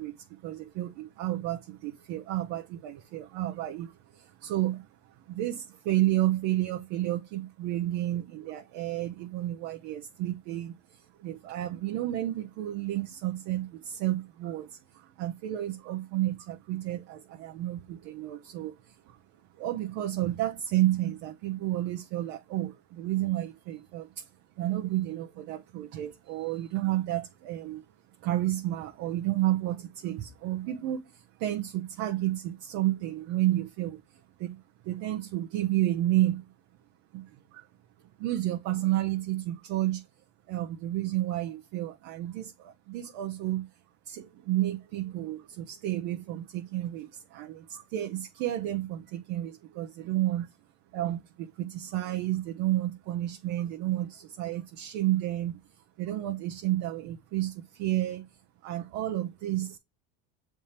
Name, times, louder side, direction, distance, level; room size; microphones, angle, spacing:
voice 1, 0.0-19.2 19.6-24.3 24.6-27.8 28.2-36.5 37.1-37.7 38.2-40.0 40.5-43.7 44.1-50.5 50.9-55.6 56.0-58.3 58.6-59.8, right 14 dB, 60° right, 0.9 m, -31 dB
7.0 x 3.5 x 4.3 m
supercardioid pair, 110°, 31 cm